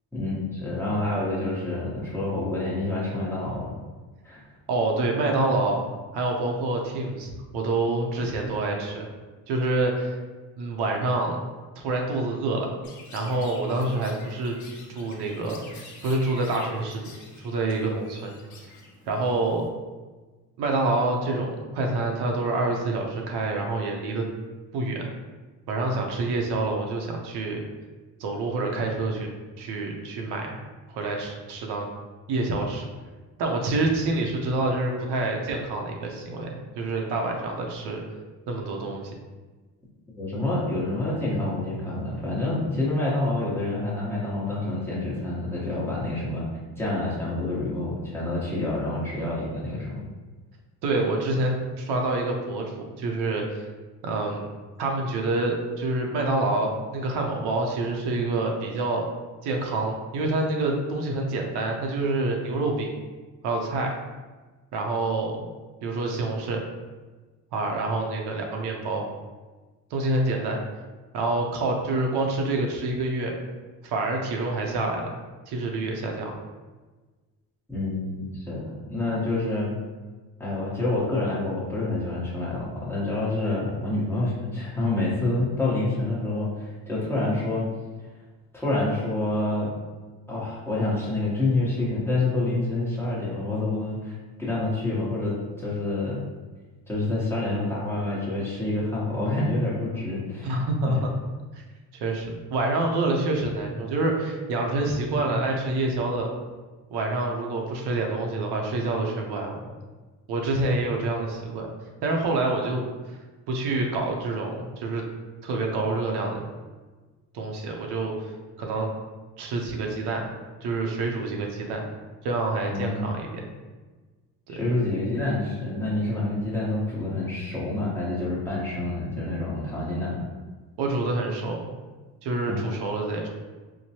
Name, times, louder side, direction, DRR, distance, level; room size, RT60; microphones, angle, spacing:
voice 1, 0.1-3.7 4.2-4.4 40.1-46.5 46.8-50.0 77.7-79.7 80.4-87.7 88.5-89.7 90.3-96.2 96.9-101.0 122.7-123.1 124.5-130.3 132.5-132.7, left 2 dB, 5° left, -8 dB, 0.9 m, -27 dB
voice 2, 4.7-5.8 6.1-9.1 9.5-10.2 10.6-11.4 11.8-12.7 13.1-14.6 14.9-15.6 16.0-17.0 17.4-18.3 19.1-19.7 20.6-24.2 24.7-25.1 25.7-27.6 28.2-29.3 29.6-30.6 30.9-31.9 32.3-32.8 33.4-38.0 38.5-39.1 50.8-53.6 54.0-54.5 54.8-59.0 59.4-62.9 63.4-63.9 64.7-65.5 65.8-66.6 67.5-69.0 69.9-70.6 71.1-73.3 73.8-75.1 75.5-76.3 100.4-101.1 101.5-101.6 101.9-106.3 106.9-109.6 110.3-111.7 112.0-113.2 113.5-115.0 115.4-116.4 117.3-118.1 118.6-118.9 119.4-120.3 120.6-121.8 122.2-123.3 124.5-124.6 130.8-131.7 132.2-133.3, right 2 dB, 75° right, 1 dB, 0.7 m, -27 dB
Chirp tweet, 12.8-19.7, left 3 dB, 45° left, 0.6 m, -47 dB
4.5 x 2.1 x 2.8 m, 1.3 s
cardioid pair, 145°, 40 cm